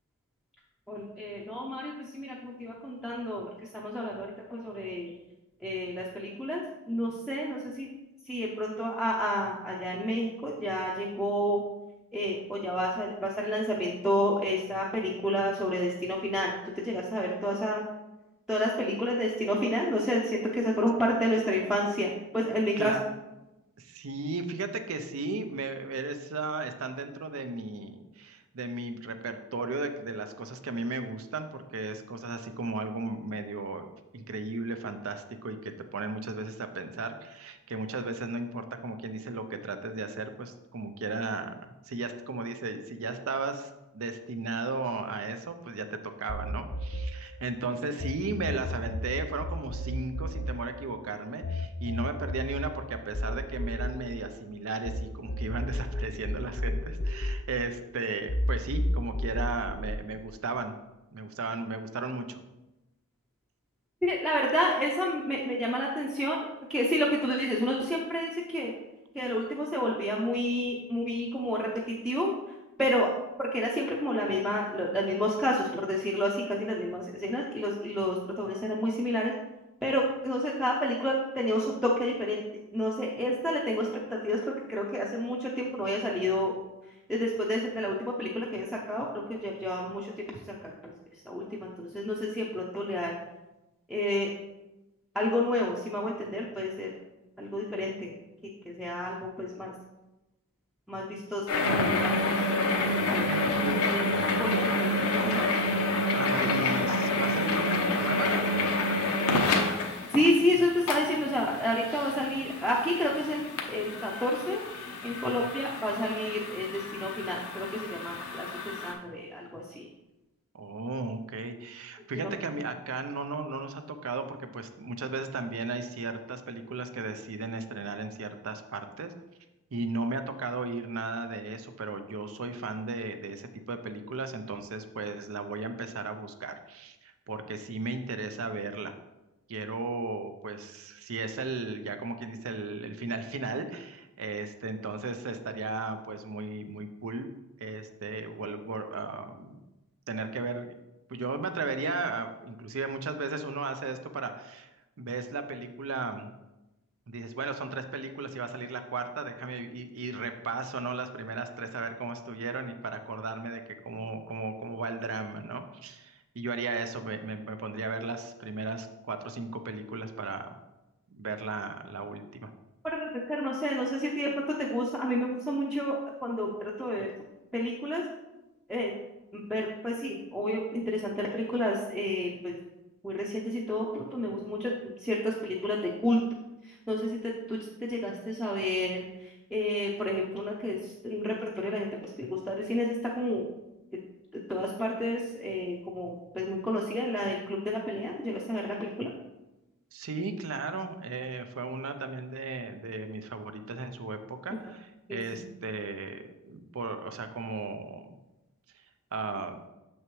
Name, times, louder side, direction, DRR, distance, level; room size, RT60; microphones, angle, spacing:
voice 1, 0.9-5.1 5.6-7.9 8.3-11.6 12.1-16.5 16.8-17.8 18.5-22.9 64.0-68.7 69.1-72.3 72.8-73.1 73.4-79.3 79.8-82.4 82.7-86.5 87.1-89.1 89.4-90.1 90.5-90.9 91.3-93.1 93.9-94.3 95.1-96.9 97.4-98.1 98.6-99.7 100.9-103.2 103.5-104.1 104.4-105.5 110.1-114.6 115.0-119.9 122.2-122.3 172.8-177.1 177.5-178.0 178.7-178.9 179.3-182.6 183.0-184.7 185.0-186.2 186.6-193.4 194.5-199.1 205.1-205.5, left 1 dB, ahead, -4 dB, 0.6 m, -30 dB
voice 2, 23.8-33.9 34.1-60.8 61.1-62.4 103.2-103.8 104.7-104.9 106.2-108.4 120.5-129.1 129.7-138.9 139.5-147.3 147.6-149.6 150.1-150.7 151.1-154.7 155.0-156.3 157.1-170.6 171.1-172.5 199.9-208.0 209.1-209.6, right 3 dB, 70° right, 9 dB, 0.6 m, -35 dB
sound 1, 46.3-48.1 48.4-55.0 55.3-58.0 58.3-59.9, left 1 dB, 45° left, 0.6 m, -32 dB
sound 2, 101.5-118.9, left 2 dB, 85° left, 0.9 m, -29 dB
6.8 x 6.3 x 3.1 m, 0.98 s
head